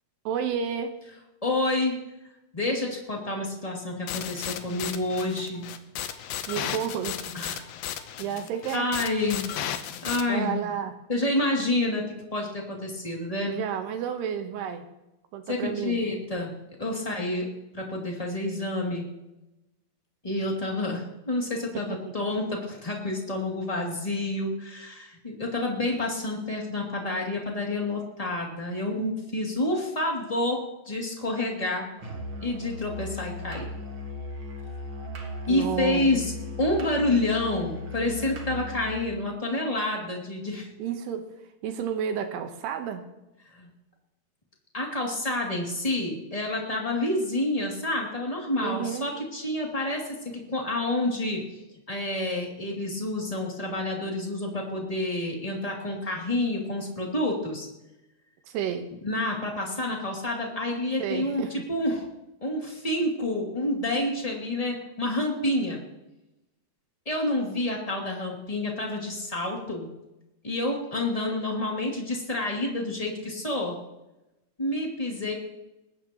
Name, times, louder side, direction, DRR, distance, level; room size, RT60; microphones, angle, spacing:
voice 1, 0.3-1.0 6.5-7.3 8.2-8.9 10.3-11.0 13.4-14.9 15.3-16.0 21.7-22.2 35.5-36.2 36.6-36.8 40.8-41.3 41.6-43.0 48.6-49.1 58.5-58.9 61.0-61.7, right 8 dB, 75° right, 7 dB, 3.0 m, -31 dB
voice 2, 1.4-2.0 2.5-5.7 7.3-7.6 8.7-9.5 10.0-10.6 11.1-13.5 15.5-16.5 16.8-17.5 17.7-19.1 20.2-31.9 32.4-33.6 35.5-36.3 36.6-40.7 43.5-43.7 44.7-51.4 51.9-57.7 59.0-62.0 62.4-65.8 67.0-69.9 70.4-73.8 74.6-75.3, left 1 dB, 15° left, -1 dB, 1.2 m, -28 dB
sound 1, 4.1-10.2, left 10 dB, 75° left, 2.3 m, -34 dB
Musical instrument, 32.0-39.1, left 3 dB, 55° right, 1.5 m, -37 dB
20.0 x 17.5 x 3.0 m, 0.96 s
omnidirectional pair, 5.1 m